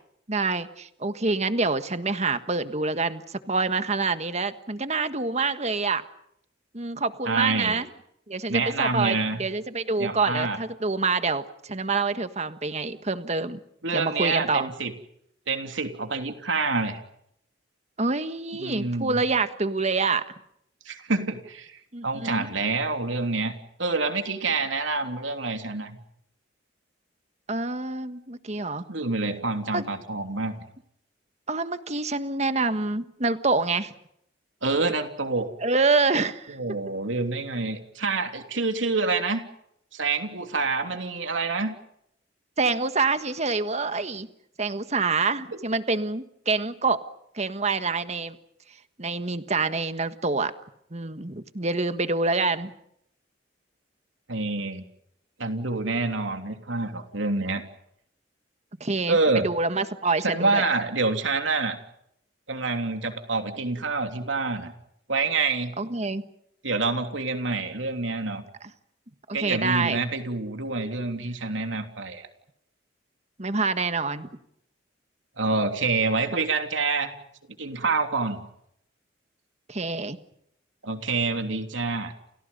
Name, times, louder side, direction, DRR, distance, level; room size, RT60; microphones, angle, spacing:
voice 1, 0.3-6.0 6.7-7.9 8.3-13.6 13.9-14.7 18.0-20.2 21.9-22.5 27.5-28.8 29.7-29.9 31.5-33.9 35.6-36.5 42.6-44.3 44.6-47.0 47.3-48.3 49.0-50.5 50.9-52.7 58.8-60.6 65.8-66.2 69.3-70.0 73.4-74.3 79.7-80.2, right 3 dB, 35° right, 10 dB, 1.6 m, -26 dB
voice 2, 7.3-7.8 8.5-9.4 10.0-10.6 13.8-14.9 15.5-17.0 18.5-19.2 20.8-23.5 23.8-26.0 28.9-30.5 34.6-35.5 36.5-39.4 39.9-41.7 54.3-54.8 55.4-57.6 59.1-59.5 60.2-61.8 62.5-64.7 65.1-65.7 66.6-68.4 69.3-72.3 75.4-77.1 77.6-78.4 80.8-82.1, right 3 dB, 90° right, 6 dB, 3.2 m, -27 dB
29.5 x 29.0 x 5.5 m, 0.75 s
head